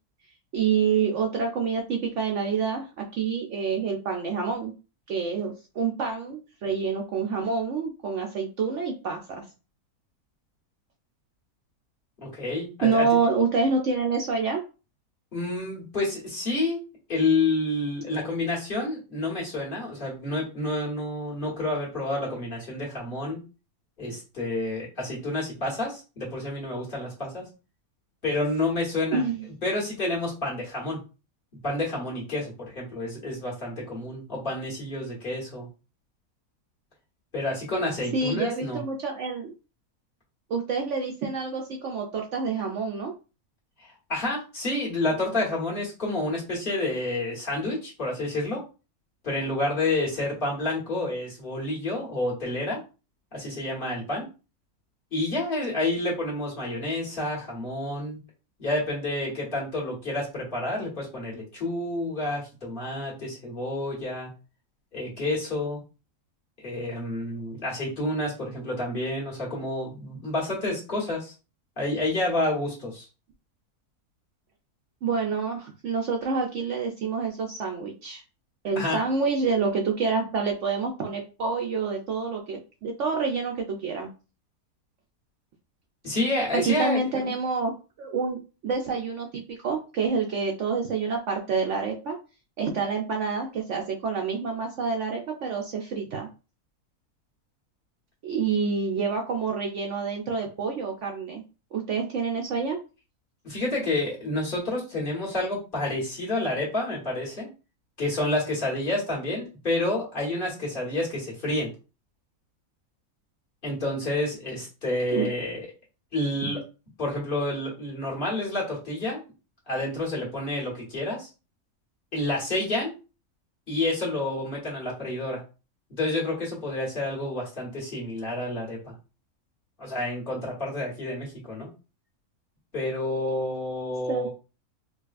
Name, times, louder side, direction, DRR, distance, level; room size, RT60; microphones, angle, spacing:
voice 1, 0.5-4.7 5.1-9.4 12.8-14.6 29.1-29.5 30.0-30.1 38.1-39.5 40.5-43.1 75.0-78.2 78.6-84.1 86.5-87.7 88.0-92.2 92.6-96.3 98.2-101.4 101.7-102.8 115.1-115.3 134.1-134.3, right 5 dB, 65° right, 1 dB, 0.8 m, -27 dB
voice 2, 12.2-13.1 15.3-16.8 17.1-23.4 24.0-27.4 28.2-29.2 29.6-31.0 31.6-35.7 37.3-38.8 44.1-48.6 49.2-52.8 53.3-54.3 55.1-58.2 58.6-64.3 64.9-65.8 66.6-71.3 71.8-73.1 78.7-79.0 86.0-87.3 103.4-107.5 108.0-111.7 113.6-115.7 116.1-116.6 117.0-119.2 119.7-121.3 122.1-122.9 123.7-125.4 125.9-128.9 129.8-131.7 132.7-134.3, left 2 dB, 40° left, -4 dB, 1.5 m, -29 dB
4.9 x 2.3 x 2.4 m, 0.32 s
omnidirectional pair, 1.6 m